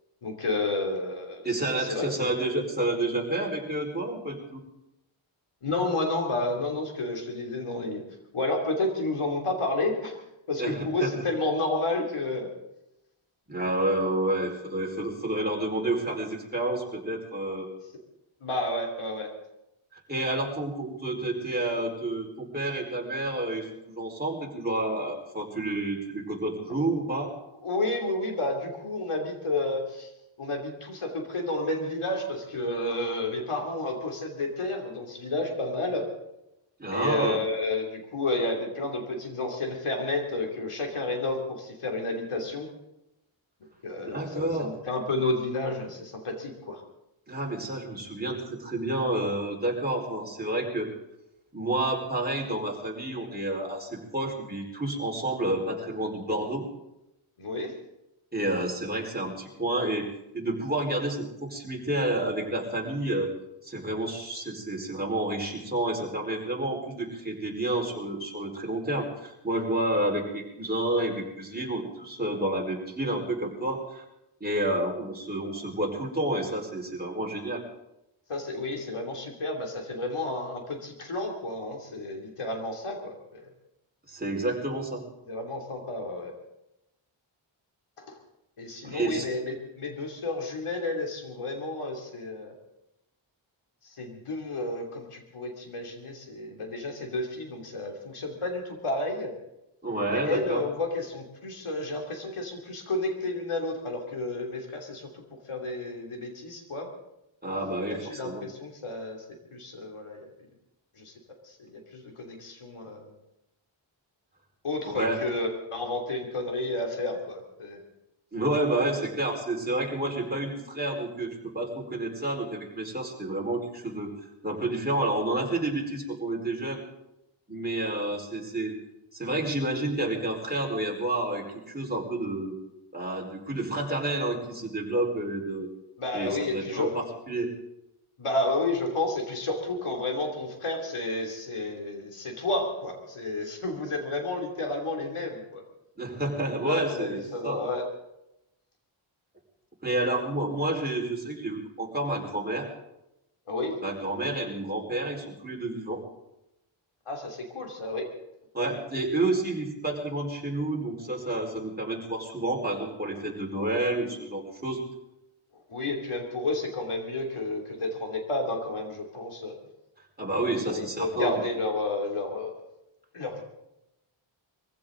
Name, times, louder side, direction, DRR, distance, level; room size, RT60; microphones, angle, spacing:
voice 1, 0.2-2.3 5.6-8.0 8.3-10.2 10.5-12.5 18.4-19.3 27.6-30.1 30.4-36.1 36.9-42.7 43.8-46.8 57.4-57.7 78.3-83.4 85.3-86.3 88.0-88.2 88.6-92.5 93.8-99.3 100.1-105.2 105.5-106.9 107.9-109.2 109.5-110.2 111.0-111.1 111.4-113.1 114.6-117.8 136.0-136.9 138.2-145.6 146.6-147.8 153.5-153.8 157.1-158.1 165.7-169.5 170.7-172.5 173.1-173.4, left 2 dB, 90° left, 2 dB, 3.1 m, -31 dB
voice 2, 1.4-4.6 10.6-11.1 13.5-17.8 19.9-27.3 36.8-37.4 44.0-44.7 47.3-50.9 51.5-56.6 58.3-60.1 60.3-63.3 63.6-74.0 74.4-77.6 84.1-85.0 88.8-89.3 99.8-100.6 107.4-108.4 114.8-115.2 118.3-124.1 124.4-126.8 127.5-128.7 129.1-132.5 132.9-135.7 136.1-137.5 146.0-147.6 149.8-152.7 153.8-156.0 158.5-164.8 170.2-171.4, right 1 dB, 20° right, -1 dB, 4.8 m, -29 dB
23.5 x 15.5 x 3.9 m, 0.88 s
wide cardioid pair, 60°, 50 cm